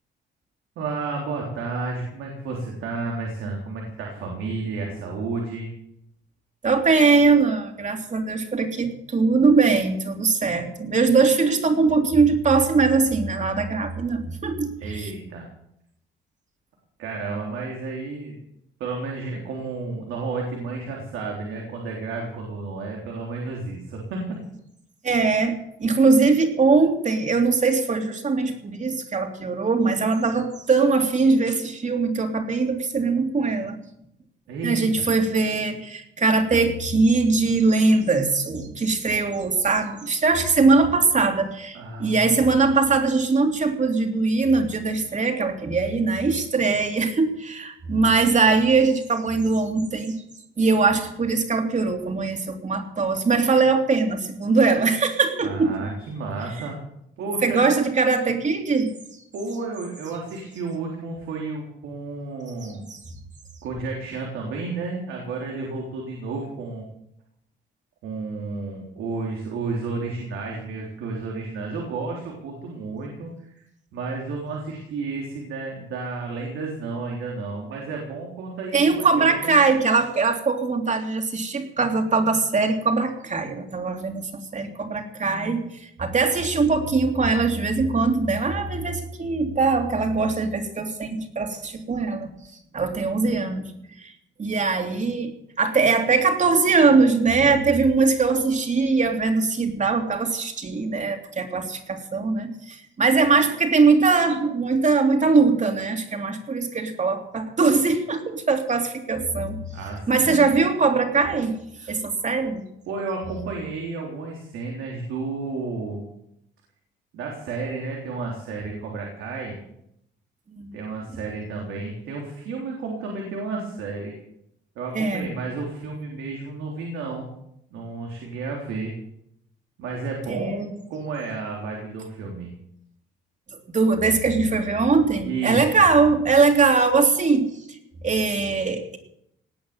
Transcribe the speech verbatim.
Olá, boa tarde. Como é que você tá, Messiano? Como é que tá a família, a saúde? Tô bem, Alan. Graças a Deus por aqui tudo bem, tudo certo. Meus dois filhos estão com um pouquinho de tosse, mas assim, não é nada grave, não. Eita, caramba, mas aí, pelo menos, né, como normalmente mãe já sabe, né? Quando é grave, quando não é, pelo menos isso. É, inclusive ontem, eu não sei se foi justamente por isso que ela piorou, mas ela estava tão afim de ver esse filme que eu acabei indo pro cinema com ela. A gente Eita, foi ver Karate Kid Lendas, o que estreou, sabe? Estreou acho que semana passada. E aí, ah, semana passada, a gente não tinha podido ir no dia da estreia, que ela queria ir na estreia. Mas aí a gente acabou indo ontem. E eu acho que por isso que ela piorou, amanheceu com uma tosse. Mas valeu a pena, segundo ela. ah, que massa. Você Poxa, gosta de Karate Kid? pô, eu, eu assisti o último, foi o com, com Jack Chan também, né? Agora ele voltou de novo com com os, os originais mesmo, que os originais eu gosto, eu curto muito, mas eu não assisti esse da, da Lendas não, ainda não. Mas é bom, conta aí Tem o como é que Cobra é. Kai, que ela, ela ficou com vontade de assistir por causa da tal da série Cobra Kai. Ela tava vendo essa série Cobra Kai. Até assisti um pouquinho com ela de vez em quando dela. Ah, vem ver isso aqui e tal, que ela gosta de ver esse que eu sente para assistir com ela. Ela tem onze anos. E aí, até, é até catorze anos, né? Teve umas que eu assisti, ia vendo se dava para ela assistir, né? Porque é a classificação, né? Mas é mais porque tem muita, muita, muita luta, né? Acho que é mais por isso que eles colocam catorze anos para classificação. Ah, Mas você sim. já viu Cobra Kai? Essa série? Pô, eu acompanhei algumas cenas do da série, né? Tem uma série Cobra Kai, tem uma série também, tem um filme como também tem uma série. Eu acompanhei, É, mas o filme mesmo não vi não, não cheguei a ver. Mas é bom. é. Como é a vibe do filme? Do, desse que a gente foi ver ontem? É Isso. legal, é legal. Assim, é,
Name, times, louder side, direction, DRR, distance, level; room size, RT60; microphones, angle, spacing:
voice 1, 0.8-5.7 14.8-15.5 17.0-18.4 18.8-24.3 34.5-35.1 41.7-42.4 55.4-56.8 57.2-57.6 59.3-62.8 63.6-66.8 68.0-73.6 73.9-79.6 109.7-110.4 111.8-112.0 112.9-116.0 117.1-119.6 120.7-124.1 124.8-127.3 127.7-128.9 129.8-132.5 135.3-135.6, right 3 dB, 90° right, -1 dB, 3.8 m, -32 dB
voice 2, 6.6-15.1 25.0-33.8 34.6-50.2 50.6-55.9 57.4-58.9 62.6-63.0 78.7-92.3 92.7-93.6 94.0-94.1 94.4-109.6 110.1-111.5 111.9-112.6 120.5-120.7 124.9-125.3 130.3-130.6 133.7-137.5 138.0-139.0, right 4 dB, 35° right, 4 dB, 3.2 m, -21 dB
19.0 x 8.7 x 7.7 m, 0.77 s
cardioid pair, 90°, 20 cm